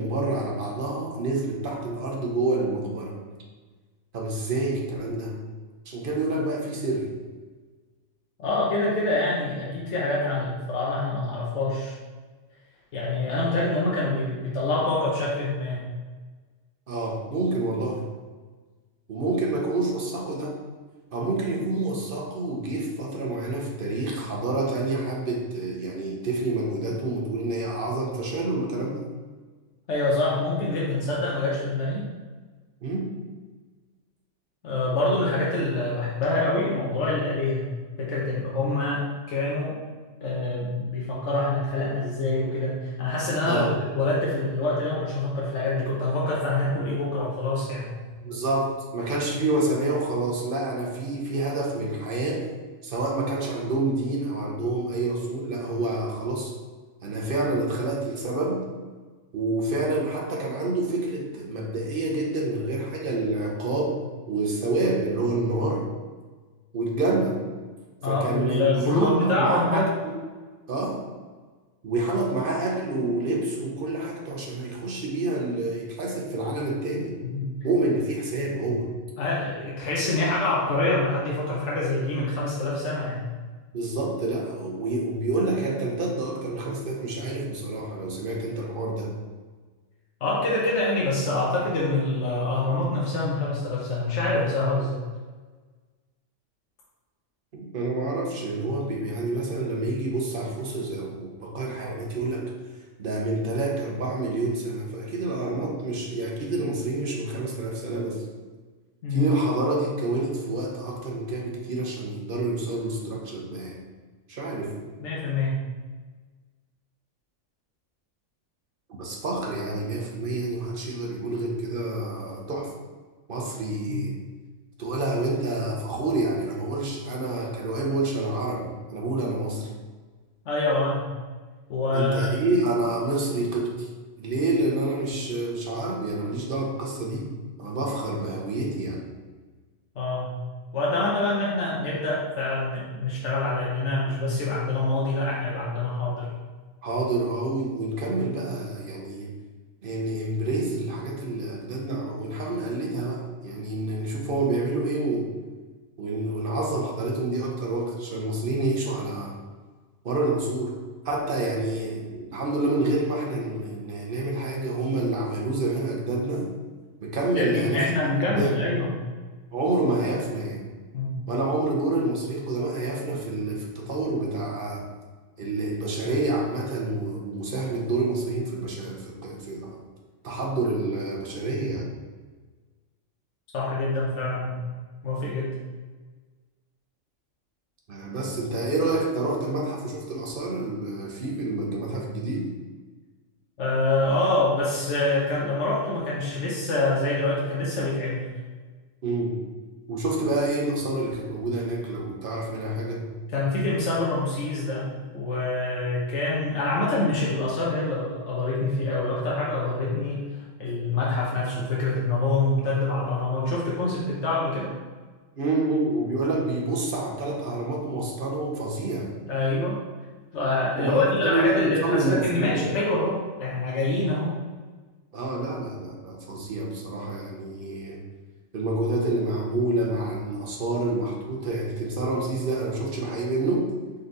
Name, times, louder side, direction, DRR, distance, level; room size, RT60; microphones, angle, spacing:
voice 1, 0.0-3.2 4.1-5.4 5.9-7.1 16.9-18.1 19.1-20.6 21.1-29.0 32.8-33.1 43.5-43.7 48.2-52.5 52.8-56.5 57.0-58.6 59.3-65.9 66.7-67.4 68.0-70.2 70.7-71.1 71.8-77.2 77.6-78.9 83.7-89.1 97.5-102.5 103.0-108.2 109.1-113.8 114.3-114.7 118.9-122.7 123.3-124.2 124.8-129.6 131.9-133.9 134.2-137.3 137.6-139.0 146.8-149.3 149.8-155.3 156.0-159.4 160.0-160.7 161.0-166.5 167.0-168.5 169.5-170.6 171.3-174.9 175.4-179.8 180.2-181.9 187.9-192.5 199.0-199.4 199.9-203.0 215.4-219.1 220.8-222.7 225.1-228.0 228.5-233.7, right 2 dB, 45° right, -1 dB, 0.9 m, -28 dB
voice 2, 8.4-12.0 12.9-15.8 29.9-32.1 34.6-37.6 38.0-39.8 40.2-47.9 68.0-69.9 77.2-77.5 79.2-83.2 90.2-95.0 109.0-109.2 115.0-115.6 123.9-124.1 130.5-131.1 131.7-132.4 140.0-140.3 140.7-146.3 167.3-168.9 170.9-171.2 183.5-184.6 185.0-185.6 193.6-198.2 203.3-214.7 219.3-219.8 220.3-224.4, left 2 dB, 65° left, -5 dB, 1.1 m, -26 dB
4.0 x 3.3 x 3.9 m, 1.4 s
omnidirectional pair, 1.4 m